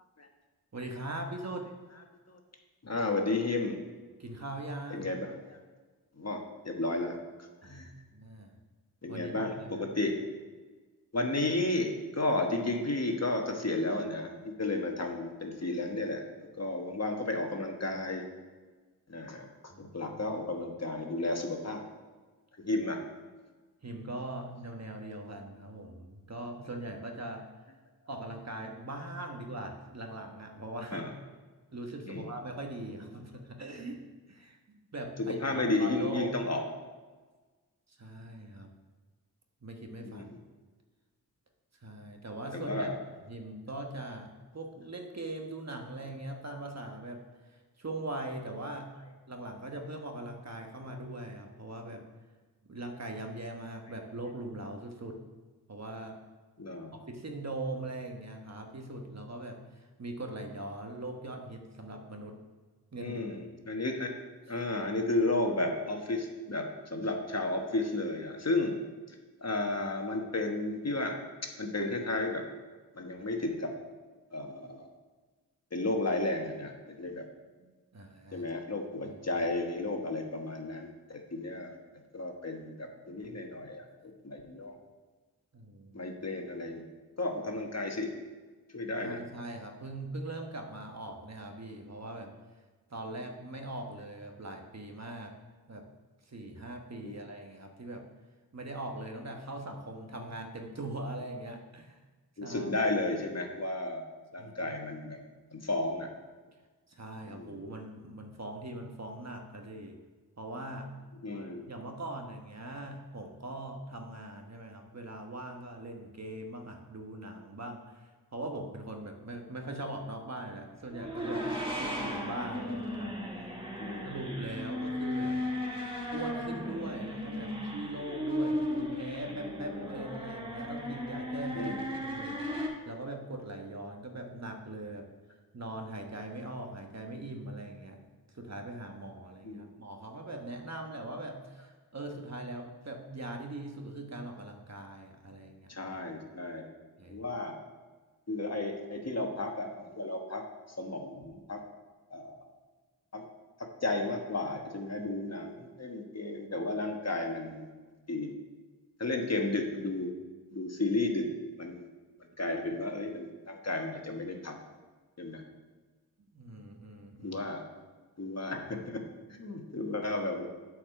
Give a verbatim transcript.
สวัสดีครับพี่สุดอ่าสวัสดีฮิมกินข้าวยังเป็นไงบ้างอ๋อเรียบร้อยแล้วอ่าเป็นวันนี้ไงบ้างทำอะไรมาปกติวันนี้ก็จริงๆพี่ก็เกษียณแล้วอะนะพี่ก็เลยมาทำเป็นฟรีแลนซ์เนี่ยแหละแล้วก็ว่างๆก็ไปออกกำลังกายอ่าหลักๆก็ออกกำลังกายดูแลสุขภาพฮิมอ่ะฮิมก็แนวแนวเดียวกันครับผมก็ส่วนใหญ่ก็จะออกกำลังกายบ้างดีกว่าหลังๆอ่ะเพราะว่า อ่า รู้สึกสุขภาพอืมไม่ค่อยดีครับแบบสุขอายุภาพไม่ดียิ่งรอยโลยิ่งต้องออกใช่ครับไม่คิดไม่ฝัน อืมใช่แต่ว่าแต่ว่าส่วนใหญ่ยิมก็จะพวกเล่นเกมดูหนังอะไรอย่างเงี้ยครับตามภาษาแบบช่วงวัยแต่ว่าหลังๆก็จะเพิ่มออกกำลังกายเข้ามาด้วยครับเพราะว่าแบบร่างกายย่ำแย่มากแบบโรครุมเร้าสุดๆเพราะว่าเออออฟฟิศซินโดรมอะไรอย่างเงี้ยครับที่สุดแล้วก็แบบมีกรดไหลย้อนโรคยอดฮิตสำหรับมนุษย์เงินอืมเดือนอันนี้อันอ่าอันนี้คือโรคแบบออฟฟิศแบบสำหรับชาวออฟฟิศเลยอ่ะซึ่ง อ่ามันเป็นพี่ว่ามันเป็นคล้ายๆแบบมันยังไม่ถึงกับเอ่อเป็นโรคร้ายแรงอะนะไม่ใช่แบบอ่าใช่ไหมโรคหัวใจโรคอะไรประมาณนั้นแต่ทีเนี้ยมันก็เป็นแบบนิดๆหน่อยๆอ่ะพวกไหลย้อนอืม ไมเกรนอะไรเนี่ยก็ออกกำลังกายสิช่วยได้ใช่นะใช่ครับเพิ่งเพิ่งเริ่มกลับมาออกเนะครับพี่เพราะว่าแบบตอนแรกไม่ออกเลยแบบหลายปีมากแบบสี่ห้าปีอะไรอย่างเงี้ยครับที่แบบไม่ได้ออกเลยตั้งแต่เข้าสังคมทำงานเต็มตัวอะไรอย่างเงี้ยใช่รู้สึกได้เลยใช่ไหมว่าร่างกายมันแบบมันฟ้องอ่ะใช่ครับโหอืมมันมันฟ้องที่มันฟ้องหนักกันดิเพราะว่าอืมอย่างเมื่อก่อนอย่างเงี้ยผมก็ทำงานใช่ไหมครับเวลาว่างก็เล่นเกมบ้างอ่ะดูหนังบ้างเพราะว่าผมเป็นคนแบบไม่ไม่ค่อยชอบออกนอกบ้านแหละส่วนใหญ่ก็จะอยู่ในบ้านอะไรอย่างเงี้ยครับ สรุปแล้วก็คืออ้วนขึ้นด้วยแล้วก็แบบขี้โรคด้วยภูมิแพ้แป๊บแป๊บเป็นอะไรอย่างเงี้ยต้องกินยาแก้อืม ภูมิโอ้โหแล้วก็แบบกรดไหลย้อนก็แบบหนักเลยแบบนอนหายใจไม่ออกหายใจไม่อิ่มอะไรอย่างเงี้ยสุดท้ายไปหาหมออะไรอย่างเงี้ยครับหมอเขาก็แบบแนะนำแหละว่าแบบเออสุดท้ายแล้วแบบยาที่ดีที่สุดก็คือการออกกำลังกายอะอะไรอย่างเงี้ยใช่ใช่เพราะว่าคือไอ้ไอ้ที่เราพักอ่ะเหมือนกับเราพักสมองพักเอ่อพักพักใจมากกว่าใช่ไหมดูหนังเล่นเกมแต่ว่าร่างกายมันบางทีถ้าเล่นเกมดึกดูดูซีรีส์ดึกมันมันกลายเป็นว่าเอ้ยมันร่างกายมันอาจจะไม่ได้พักใช่ไหมอืมอืมอืม ดูว่าดูว่าดูว่าแบบ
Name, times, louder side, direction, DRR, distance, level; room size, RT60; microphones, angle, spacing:
voice 1, 0.7-1.7 4.2-5.1 7.6-7.9 8.1-8.5 9.1-9.9 19.7-20.2 23.8-27.4 28.1-31.1 31.7-36.3 38.0-38.7 39.6-40.3 41.8-42.9 43.3-47.2 47.5-48.9 49.3-52.1 52.7-55.2 55.7-56.2 57.1-62.4 62.9-63.2 77.6-78.5 79.0-79.4 85.5-86.0 89.0-92.3 92.9-95.3 95.7-95.8 96.3-98.0 98.5-102.0 102.4-102.7 104.4-104.5 106.9-110.0 110.4-110.9 111.7-121.5 121.8-123.6 124.0-125.4 126.1-132.4 132.9-135.1 135.5-138.0 138.3-145.9 147.0-147.2 166.2-167.4, right 1 dB, 45° right, 3 dB, 1.2 m, -41 dB
voice 2, 2.8-3.8 4.9-5.6 6.2-7.2 7.6-7.9 9.0-10.1 11.1-16.2 16.6-18.2 19.1-19.5 19.8-21.8 22.6-23.0 30.9-31.1 32.1-32.2 35.4-36.6 40.0-40.4 42.5-42.9 56.6-56.9 63.0-64.1 64.5-68.7 69.4-71.2 71.6-72.4 72.9-73.7 74.3-74.9 75.7-77.3 78.3-81.7 82.1-84.8 85.9-86.8 87.2-88.1 88.7-89.2 97.0-97.1 102.4-104.0 104.3-105.2 105.5-106.1 107.3-107.6 111.2-111.7 123.8-124.2 129.7-129.9 131.5-131.9 139.4-139.7 145.7-146.7 147.1-147.5 148.3-150.4 150.8-151.6 152.1-152.4 153.1-153.2 153.6-157.7 158.1-158.3 159.0-160.1 160.5-161.3 161.6-161.9 162.4-164.6 165.2-165.4 167.2-167.6 168.2-169.0 169.3-170.5, left 2 dB, 45° left, 3 dB, 1.3 m, -33 dB
sound 1, 120.9-132.7, left 1 dB, 15° right, 1.9 m, -36 dB
8.4 x 4.9 x 6.4 m, 1.3 s
cardioid pair, 45°, 37 cm